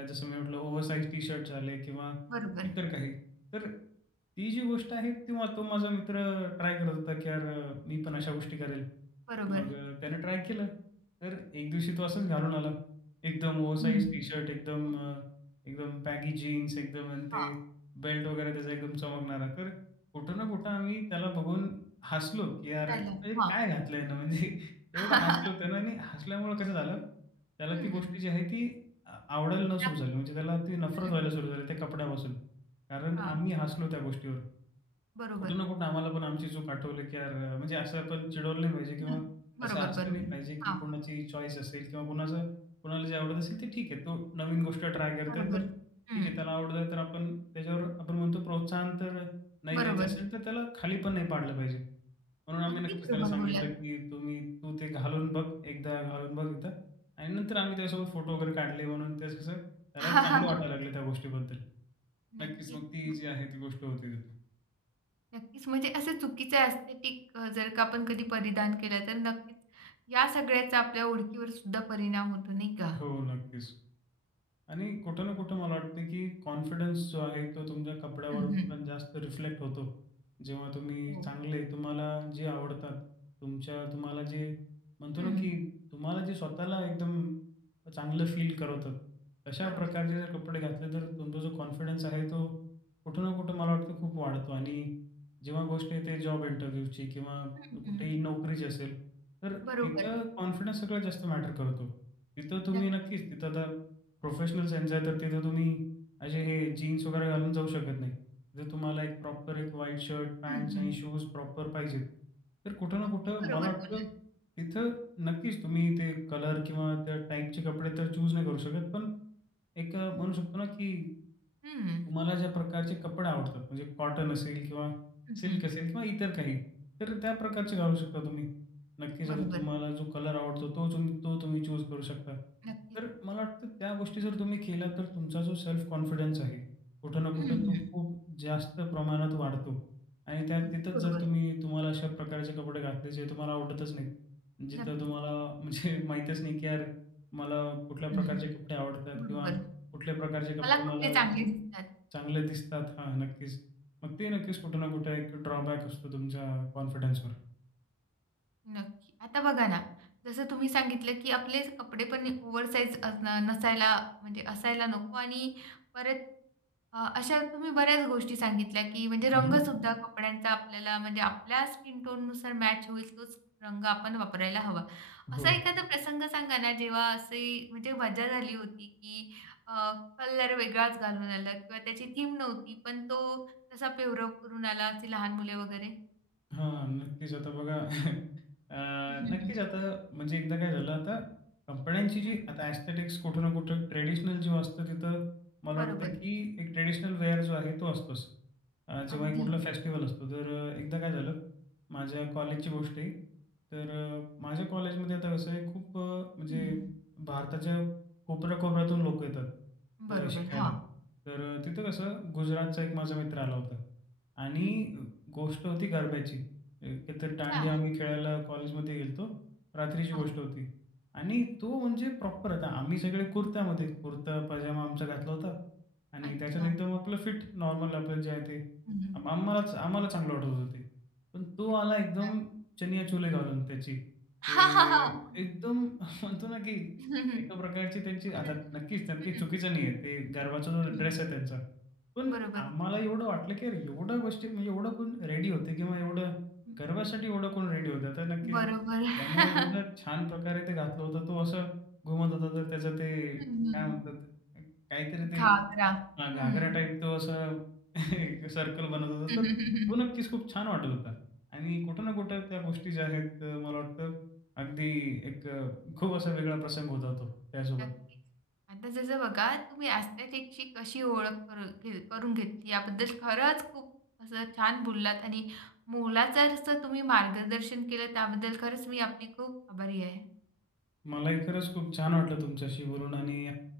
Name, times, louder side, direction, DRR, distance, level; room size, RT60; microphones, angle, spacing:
voice 1, 0.0-2.2 2.6-3.1 3.5-3.7 4.4-8.8 9.5-10.7 11.2-12.7 13.2-15.2 15.6-17.6 17.9-19.7 20.1-21.7 22.0-27.0 27.6-28.8 29.1-32.3 32.9-34.4 35.4-39.2 39.6-42.4 42.8-45.7 46.1-49.3 49.6-51.8 52.5-56.7 57.2-59.6 59.9-61.6 62.4-64.2 72.9-73.7 74.7-79.9 80.4-83.0 83.4-84.5 85.0-85.7 85.9-87.3 87.9-88.9 89.5-92.5 93.0-94.9 95.4-98.9 99.4-101.9 102.4-103.7 104.2-105.8 106.2-108.1 108.5-112.0 112.6-114.1 114.6-119.1 119.8-121.1 122.1-124.9 125.4-126.6 127.0-128.5 129.0-132.4 132.9-136.6 137.0-139.8 140.3-144.1 144.6-146.9 147.3-149.5 149.9-151.2 152.1-153.6 154.0-157.3 169.3-169.6 175.3-175.5 186.5-188.2 188.7-191.2 191.7-195.2 195.6-198.3 198.9-201.3 201.9-203.1 203.7-206.8 207.2-207.9 208.3-209.5 210.1-210.7 211.3-213.8 214.4-216.4 216.8-219.3 219.7-220.7 221.1-225.6 226.1-228.6 229.1-230.8 231.3-232.5 232.8-234.0 234.5-235.1 235.3-236.9 237.3-241.6 242.2-246.3 246.8-248.6 249.2-251.7 252.0-253.4 253.7-254.2 254.5-254.6 254.9-255.5 256.2-257.6 257.9-259.5 259.9-261.1 261.5-264.1 264.6-267.3 267.5-267.9 281.0-283.5, left 2 dB, 20° left, 4 dB, 1.4 m, -34 dB
voice 2, 2.3-2.7 9.3-9.7 13.8-14.1 17.3-17.5 22.9-23.5 24.9-25.5 27.7-28.1 29.8-29.9 31.0-31.1 33.2-33.4 35.2-35.5 39.0-39.2 39.6-40.3 40.6-40.8 45.3-45.7 46.1-46.4 49.7-50.2 52.7-53.6 60.0-60.5 62.3-62.8 63.0-63.1 65.3-69.3 69.8-73.0 78.3-78.7 81.1-81.3 85.2-85.5 89.6-89.9 97.6-98.1 99.6-100.1 102.7-102.8 110.5-110.9 113.4-114.0 121.6-122.1 125.3-125.6 129.2-129.7 132.6-132.7 137.4-137.9 140.6-141.3 144.7-144.9 148.1-148.4 149.1-149.6 150.6-151.8 158.7-158.9 159.2-159.8 160.2-166.2 166.9-173.3 173.6-183.4 183.7-185.9 189.1-189.6 192.2-192.4 195.7-196.2 199.1-199.5 206.5-206.9 210.0-210.8 214.6-214.8 217.5-217.8 220.1-220.2 226.2-226.8 228.9-229.2 232.2-232.3 234.4-235.4 237.0-237.5 238.3-238.5 239.3-239.4 240.9-241.0 242.3-242.7 246.7-246.8 248.4-249.7 253.4-254.0 255.3-256.0 256.3-256.8 259.3-259.9 267.8-267.9 268.7-273.8 274.2-280.2, right 4 dB, 85° right, 10 dB, 1.0 m, -32 dB
6.4 x 6.3 x 6.3 m, 0.62 s
head